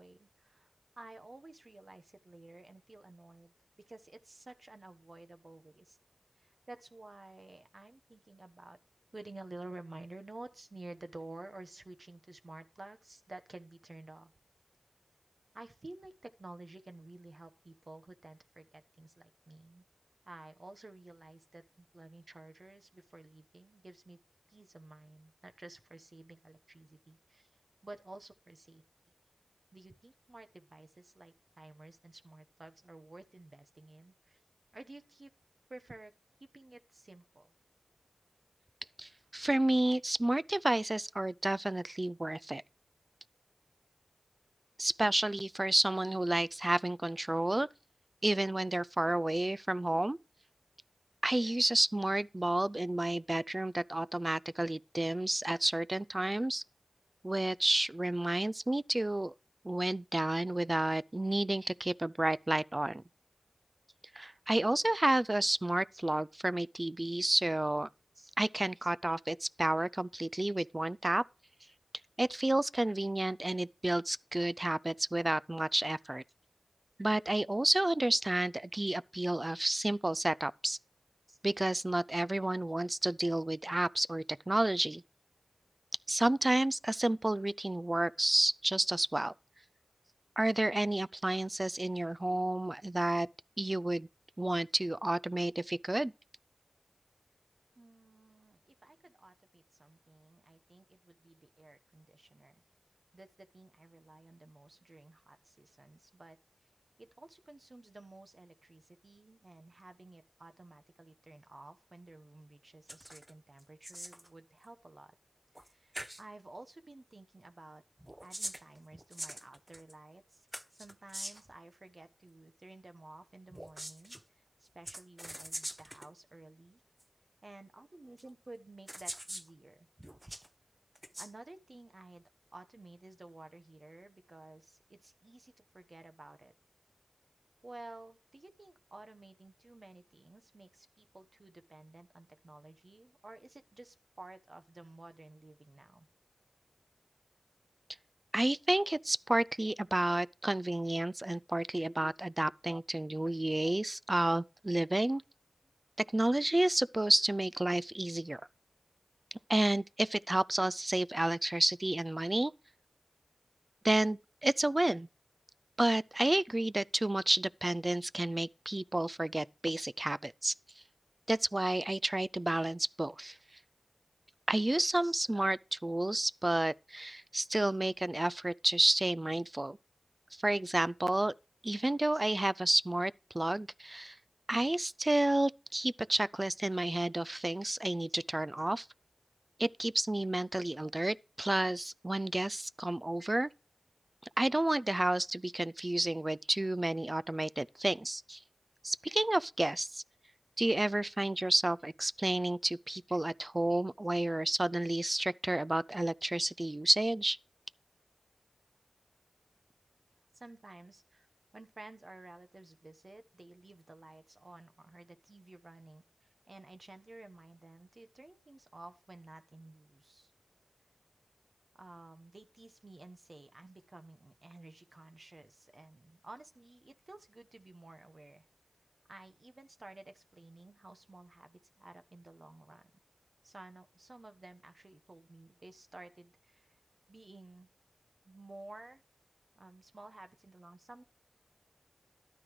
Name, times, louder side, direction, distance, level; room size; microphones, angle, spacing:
voice 1, 0.0-3.5 3.9-6.0 6.4-8.8 9.1-14.3 15.5-19.8 20.3-24.2 24.5-27.5 27.8-28.8 29.7-34.4 34.7-35.3 35.7-36.1 36.4-37.5 97.8-102.6 103.1-106.4 107.0-115.1 115.5-117.8 118.2-126.8 127.4-129.9 131.2-136.5 137.6-146.1 210.3-211.3 211.5-220.3 221.8-228.4 229.1-232.9 233.4-236.8 237.1-237.7 238.2-239.0 239.6-241.0, right 2 dB, 60° right, 1.1 m, -53 dB
voice 2, 39.0-42.6 44.8-47.7 48.2-50.2 51.2-56.6 57.2-59.3 59.6-63.0 64.1-67.9 68.4-71.2 72.2-76.2 77.0-80.8 81.4-85.0 86.1-89.3 90.4-93.3 93.6-94.1 94.4-96.1 148.3-155.2 156.1-158.4 159.5-162.5 163.8-165.1 165.8-170.5 171.3-173.4 174.5-179.8 180.3-181.3 181.6-184.2 184.5-188.9 189.6-193.5 194.4-198.4 198.8-200.0 200.6-207.4, right 1 dB, 35° right, 0.4 m, -31 dB
sound 1, 112.9-113.3 113.6-114.3 115.6-115.7 115.9-116.2 118.0-119.9 120.5-121.5 123.5-124.2 124.9-126.1 127.0-127.1 128.2-128.3 128.9-129.5 130.0-130.5 131.0-131.3, right 1 dB, 20° right, 0.8 m, -43 dB
12.0 x 9.6 x 3.2 m
wide cardioid pair, 40°, 0 cm